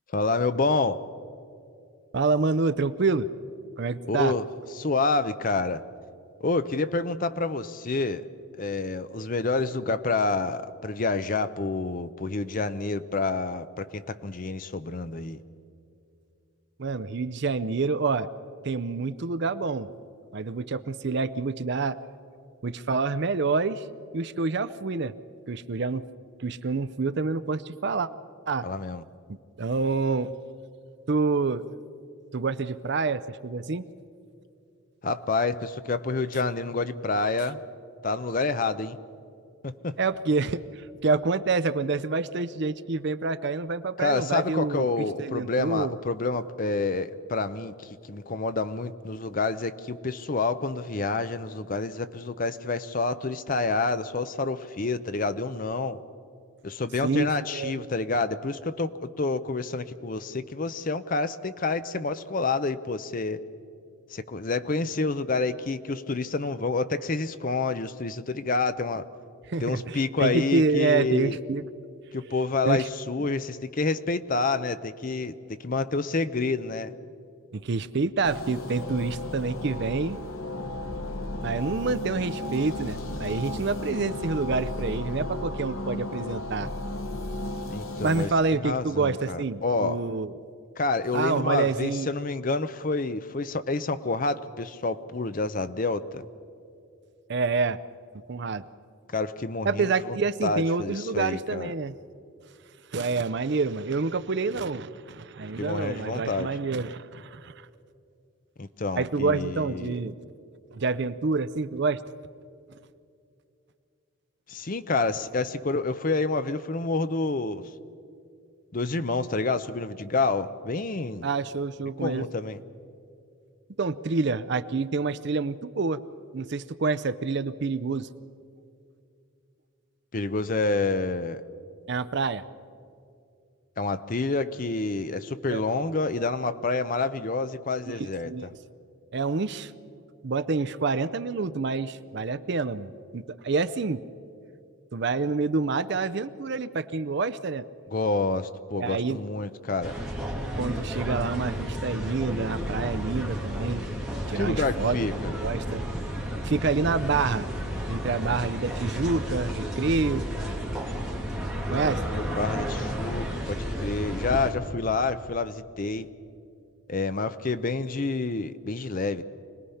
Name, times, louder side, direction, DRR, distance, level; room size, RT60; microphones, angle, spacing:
voice 1, 0.1-1.0 4.1-4.5 4.8-5.8 6.4-8.2 8.6-15.4 28.6-29.0 35.0-37.6 38.0-39.0 39.6-39.9 44.0-56.0 56.6-63.4 64.1-69.1 69.6-71.4 72.1-75.3 75.6-76.9 87.7-90.0 90.8-96.3 99.1-100.2 100.4-101.7 105.6-106.5 108.6-110.0 114.5-117.6 118.7-121.3 122.0-122.6 130.1-131.4 133.8-138.5 147.9-149.9 154.3-155.4 162.1-166.1 166.9-169.2, left 3 dB, 40° left, 13 dB, 0.6 m, -28 dB
voice 2, 2.1-3.3 3.8-4.3 16.8-18.3 18.6-19.9 20.3-22.0 22.6-23.8 24.1-25.1 25.5-26.0 26.4-28.1 28.5-28.7 29.3-30.3 31.1-31.7 32.3-33.8 40.0-40.6 41.0-46.0 57.0-57.8 69.5-71.6 72.6-72.9 73.2-73.3 77.5-80.2 81.4-86.7 88.0-90.3 91.1-92.1 97.3-97.8 98.3-98.6 99.6-102.0 102.9-107.5 109.0-110.1 110.7-112.0 121.2-122.3 123.8-126.0 126.3-128.1 131.9-132.4 135.5-135.6 137.9-138.5 139.1-139.7 140.2-144.0 144.9-147.6 148.8-149.2 150.6-153.8 154.3-155.0 155.2-155.8 156.4-157.5 157.9-160.3 161.7-162.0, right 4 dB, 55° right, 14 dB, 0.5 m, -27 dB
sound 1, 78.2-88.3, left 1 dB, 80° left, 1.5 m, -34 dB
sound 2, 149.8-164.5, equal, 5° right, 2.2 m, -32 dB
25.5 x 19.5 x 5.7 m, 2.5 s
head